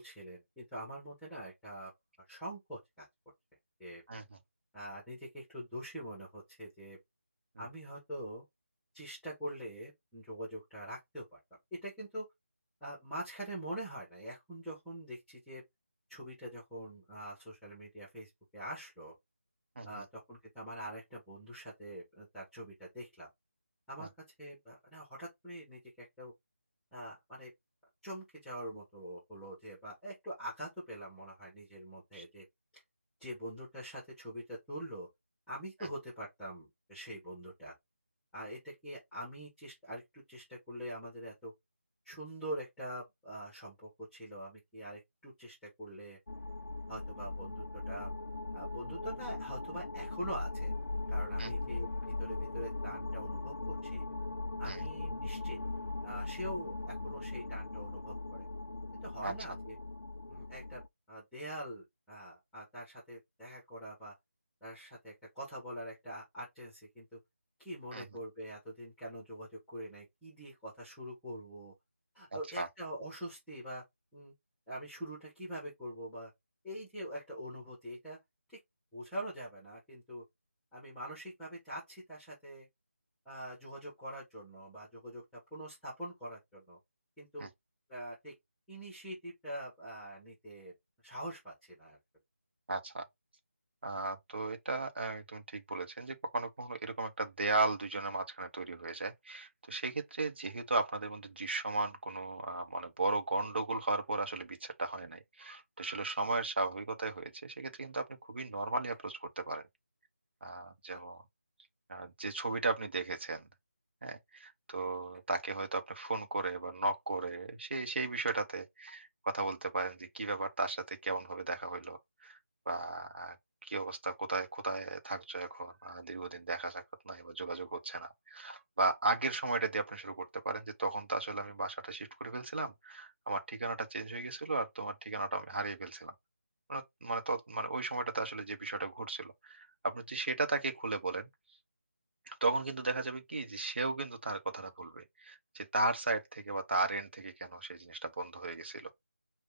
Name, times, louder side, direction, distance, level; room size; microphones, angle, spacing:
voice 1, 0.0-1.9 2.3-3.1 3.8-4.0 4.7-7.0 7.6-8.4 8.9-11.4 11.7-12.2 12.8-15.6 16.1-19.1 19.8-23.3 23.9-24.1 24.4-26.3 26.9-27.5 28.0-32.4 32.7-32.8 33.2-35.1 35.5-37.7 38.3-41.5 42.0-46.2 46.9-48.1 48.5-50.7 51.1-51.9 52.2-54.0 54.6-55.6 56.0-58.5 59.0-59.8 60.3-64.1 64.6-67.2 67.6-71.7 72.1-73.8 74.1-74.3 74.7-76.3 76.6-78.2 78.5-78.6 78.9-80.2 80.7-82.7 83.2-85.2 85.5-86.8 87.2-87.5 87.9-88.3 88.7-90.7 91.0-92.0 110.9-111.0, right 1 dB, ahead, 1.4 m, -44 dB
sound 1, 46.3-60.9, left 2 dB, 85° left, 0.5 m, -39 dB
voice 2, 92.7-93.0 93.8-109.6 110.4-111.2 111.9-113.5 114.0-122.4 122.7-123.4 123.6-136.1 136.7-141.3 142.3-148.9, right 3 dB, 50° right, 1.1 m, -35 dB
5.1 x 2.5 x 3.7 m
figure-of-eight pair, 165°, 7 cm